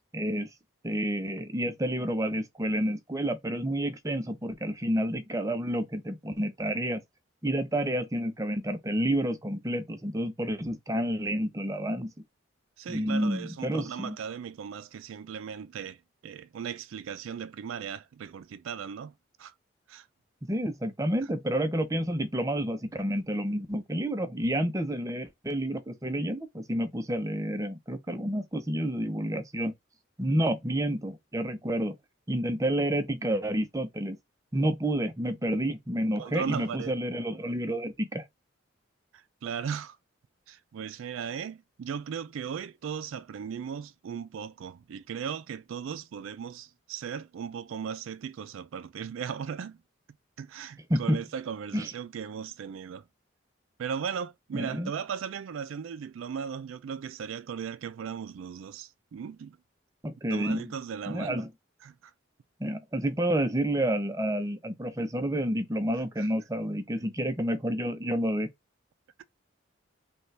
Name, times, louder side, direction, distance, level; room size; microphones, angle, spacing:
voice 1, 0.1-0.5 0.8-7.0 7.4-12.1 12.9-14.2 20.5-29.7 30.2-31.9 32.3-34.2 34.5-38.2 50.9-51.2 51.7-51.9 54.5-54.9 60.0-60.7 61.1-61.5 62.6-68.5, right 1 dB, 15° right, 0.6 m, -29 dB
voice 2, 12.8-19.1 19.4-19.5 19.9-20.1 36.2-37.0 39.1-40.0 40.5-49.8 50.4-53.0 53.8-59.6 60.3-61.4 61.8-62.1 66.2-66.3, right 7 dB, 80° right, 0.3 m, -37 dB
5.1 x 2.3 x 3.2 m
head